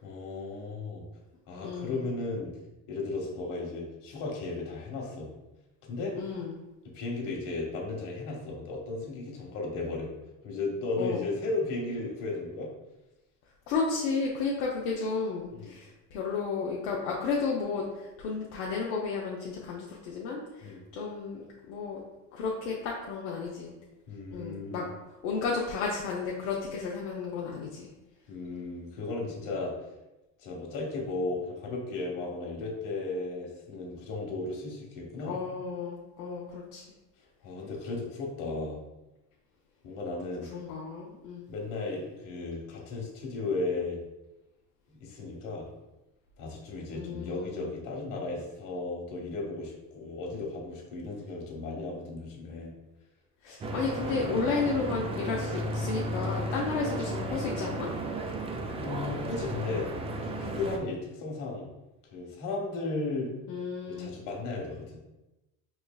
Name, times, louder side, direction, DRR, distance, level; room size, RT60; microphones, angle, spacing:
voice 1, 0.0-1.0 1.5-2.5 2.9-5.3 5.8-6.2 6.8-10.1 10.4-12.7 15.5-15.8 20.6-20.8 24.1-24.9 28.3-29.7 30.4-35.4 37.4-38.8 39.8-40.5 41.5-44.0 45.0-45.7 46.4-52.7 56.7-56.8 58.8-59.9 60.2-61.7 62.1-63.3 63.9-65.0, left 3 dB, 60° left, -1 dB, 1.2 m, -35 dB
voice 2, 1.6-2.1 6.1-6.6 11.0-11.2 13.7-22.0 22.3-23.7 24.3-24.9 25.2-27.9 35.3-36.8 40.5-41.5 46.9-47.7 53.4-57.9 63.5-64.1, left 4 dB, 75° left, -3 dB, 0.7 m, -33 dB
Stream / Boat Water vehicle, 53.6-60.8, right 1 dB, 15° right, 0.3 m, -34 dB
4.4 x 3.1 x 2.3 m, 0.99 s
supercardioid pair, 110°, 36 cm